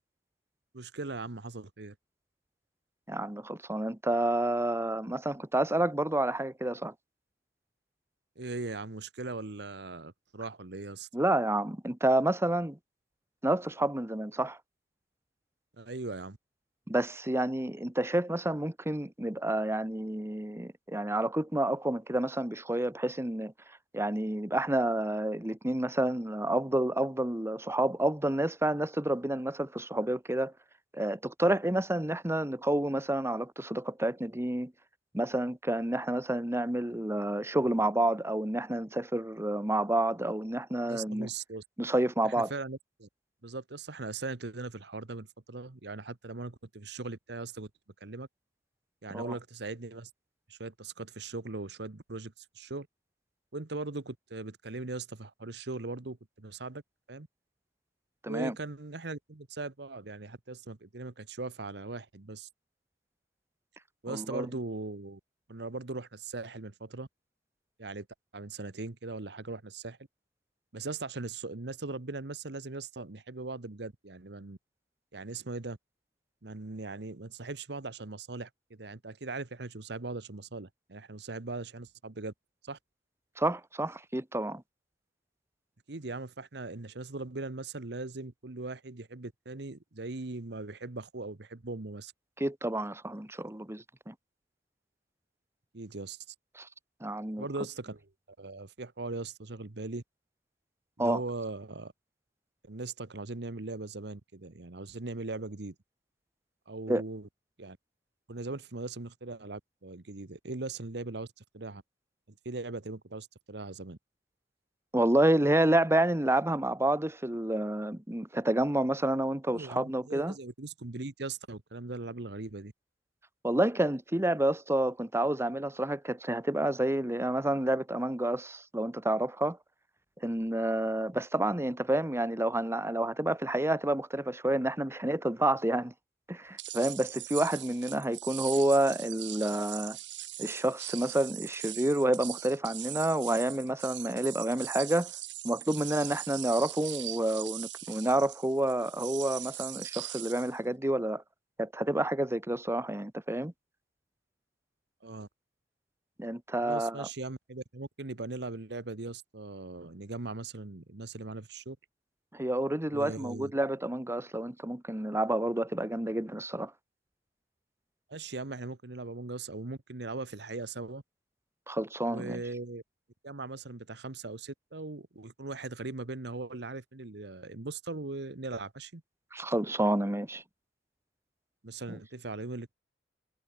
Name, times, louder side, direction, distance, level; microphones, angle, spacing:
voice 1, 0.7-1.9 8.4-11.1 15.8-16.4 40.9-41.6 42.2-43.1 43.4-47.7 48.0-48.3 49.0-50.1 50.5-52.9 53.5-56.8 57.1-57.3 58.3-62.5 64.0-65.2 65.5-67.1 67.8-68.1 68.3-70.0 70.7-74.6 75.1-75.8 76.4-82.3 82.6-82.8 85.9-92.1 95.7-96.3 97.4-100.0 101.0-101.9 102.6-105.7 106.7-107.3 107.6-107.8 108.3-111.8 112.4-114.0 119.5-122.7 155.0-155.3 156.6-161.8 162.9-163.5 168.1-171.0 172.1-172.8 173.2-179.0 181.6-182.7, right 3 dB, 65° right, 1.2 m, -39 dB
voice 2, 3.1-6.9 11.1-12.8 13.4-14.6 16.9-23.5 23.9-30.5 30.9-34.7 35.1-41.3 41.8-42.5 49.1-49.3 58.2-58.5 64.1-64.5 83.4-84.6 92.4-94.1 96.5-96.7 97.0-97.4 101.0-101.2 106.9-107.0 114.9-120.3 123.4-129.6 130.2-135.9 136.3-140.0 140.4-145.1 145.4-151.2 151.6-153.5 156.2-157.1 162.3-166.7 171.7-172.4 179.3-180.4 181.9-182.0, right 1 dB, 15° right, 1.3 m, -29 dB
sound 1, 136.6-150.6, right 15 dB, 85° right, 2.0 m, -41 dB
head